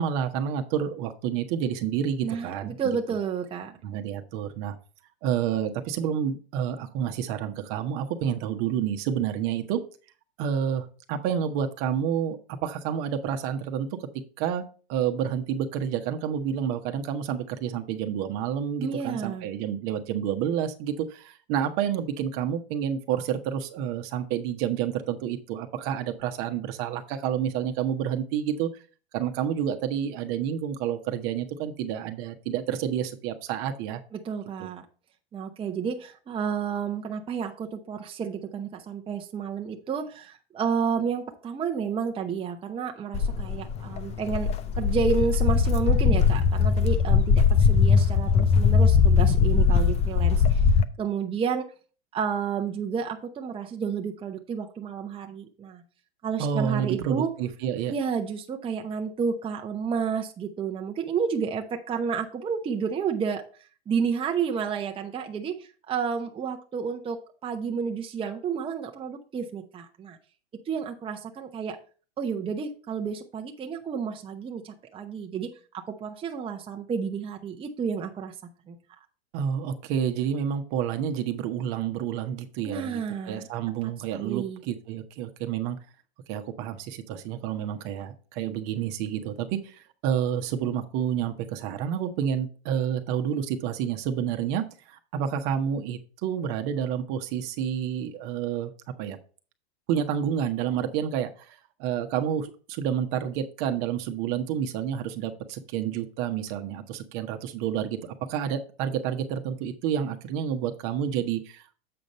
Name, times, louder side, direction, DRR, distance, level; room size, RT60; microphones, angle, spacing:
voice 1, 0.0-2.8 3.8-4.7 5.2-9.8 10.4-13.9 14.4-14.6 14.9-28.8 29.1-34.0 56.4-57.9 79.3-83.0 83.3-85.8 86.3-98.7 99.0-99.2 99.9-111.8, right 9 dB, 45° right, 6 dB, 1.0 m, -29 dB
voice 2, 2.2-3.7 18.8-19.5 34.1-34.8 35.3-44.5 44.8-50.6 51.0-51.6 52.1-55.8 56.2-57.3 57.9-63.4 63.9-70.2 70.7-71.8 72.2-75.5 75.7-78.4 78.7-78.8 82.6-83.5 84.1-84.6, right 6 dB, 15° right, 3 dB, 0.8 m, -31 dB
Walk footsteps, 43.1-50.8, left 6 dB, 20° left, 0.5 m, -21 dB
7.8 x 5.1 x 4.1 m, 0.38 s
hypercardioid pair, 115°, 32 cm